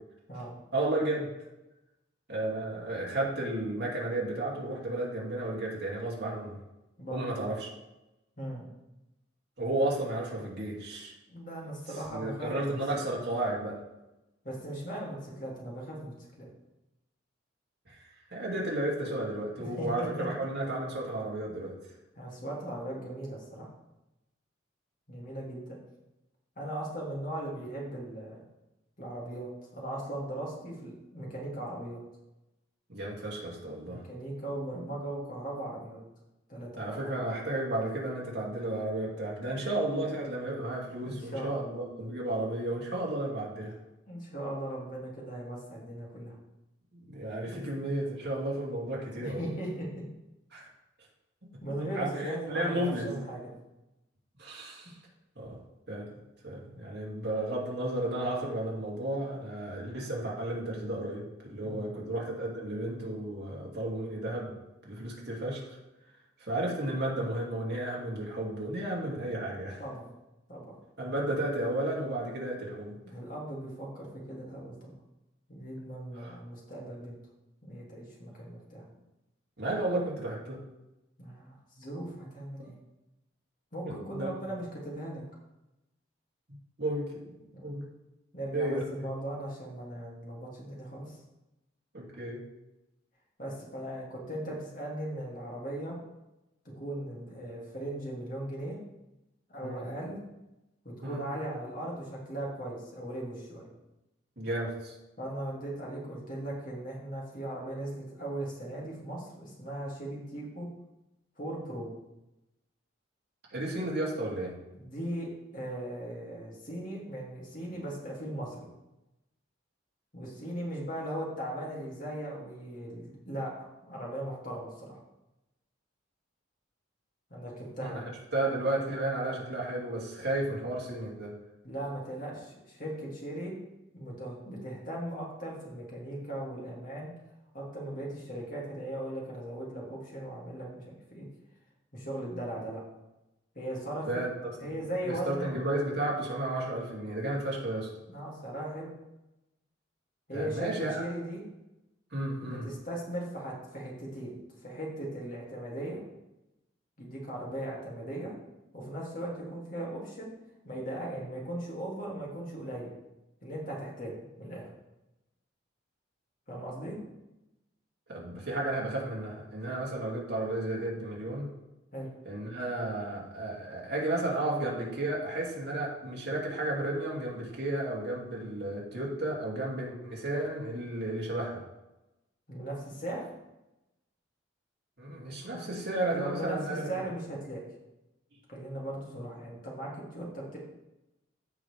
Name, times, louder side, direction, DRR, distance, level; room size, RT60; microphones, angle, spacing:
voice 1, 0.7-1.3 2.3-6.6 7.1-7.7 9.6-11.1 12.1-13.8 17.9-21.8 32.9-34.0 36.8-43.7 46.9-49.5 50.5-50.7 51.8-53.1 54.4-55.0 55.4-55.5 55.9-56.1 56.4-64.5 64.8-65.7 66.4-69.8 71.0-73.0 76.2-76.4 79.6-80.6 82.6-82.7 83.8-84.6 86.8-87.3 87.6-87.9 88.5-89.1 91.9-92.4 99.6-99.8 101.0-101.2 104.4-104.9 113.5-114.5 127.8-128.0 128.3-131.3 144.1-144.8 145.1-147.9 150.3-151.0 152.1-152.7 168.1-171.5 172.2-181.6 185.0-187.1, right 1 dB, 55° right, -4 dB, 2.6 m, -33 dB
voice 2, 8.4-8.7 11.3-12.8 13.1-13.2 14.4-16.5 19.6-20.3 22.1-23.7 25.1-25.8 26.6-28.4 29.0-32.0 33.8-36.0 36.5-37.1 41.1-41.8 44.1-46.3 47.5-47.9 49.2-50.0 51.6-53.5 61.6-61.9 69.8-70.1 70.5-70.8 73.0-74.9 75.5-77.2 77.6-78.8 81.2-82.7 83.7-85.2 87.5-87.7 88.3-91.2 93.4-96.0 96.8-98.8 99.5-100.2 100.8-103.7 105.2-110.7 111.4-111.9 114.7-118.7 120.1-123.5 123.8-125.0 127.3-128.1 131.6-133.5 133.9-137.1 137.5-140.8 141.1-141.2 141.9-142.8 143.5-144.2 144.6-145.5 148.1-148.9 150.3-151.4 152.4-156.0 157.0-158.3 158.7-160.3 160.6-162.9 163.4-164.7 166.5-167.0 171.9-172.1 182.5-183.3 186.1-187.6 188.5-190.6, right 1 dB, 45° left, -3 dB, 2.5 m, -38 dB
14.5 x 4.9 x 3.4 m, 0.95 s
head